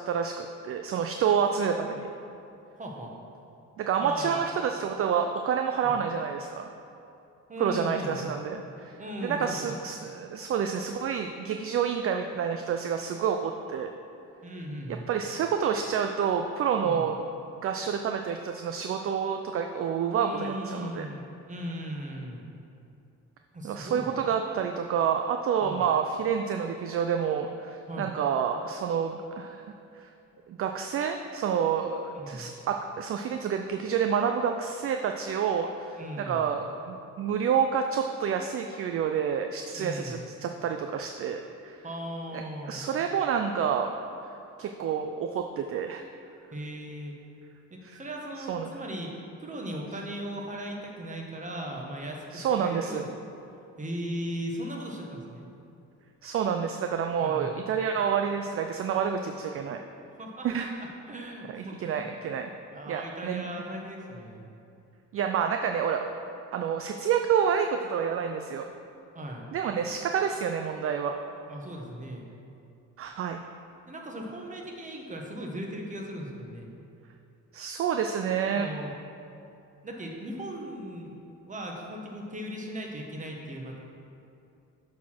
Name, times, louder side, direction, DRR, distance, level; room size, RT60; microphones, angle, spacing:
voice 1, 0.0-2.1 3.8-6.7 7.6-13.9 14.9-17.2 17.6-21.1 23.6-29.7 29.9-30.1 30.5-41.9 42.3-43.9 44.6-46.0 47.8-48.0 48.4-48.7 52.3-53.1 56.2-59.8 60.4-60.7 61.5-62.5 62.9-63.4 65.1-66.0 66.5-68.7 69.5-71.1 73.0-73.4 77.5-78.7, right 7 dB, 50° right, 5 dB, 0.4 m, -28 dB
voice 2, 2.8-3.1 4.0-4.4 5.8-6.0 7.5-8.4 9.0-9.8 14.4-15.1 16.8-17.1 20.2-22.4 23.5-24.2 25.6-25.9 27.9-28.1 32.1-32.5 36.0-36.4 39.7-40.2 41.8-42.8 46.5-47.2 47.7-49.1 49.4-53.1 53.8-55.5 57.2-57.6 60.2-62.1 62.7-64.5 69.1-69.5 71.5-72.3 73.9-76.7 78.5-78.9 79.8-81.2 81.5-83.8, equal, 25° right, 0 dB, 1.2 m, -38 dB
7.0 x 4.2 x 6.0 m, 2.6 s
cardioid pair, 90°, 30 cm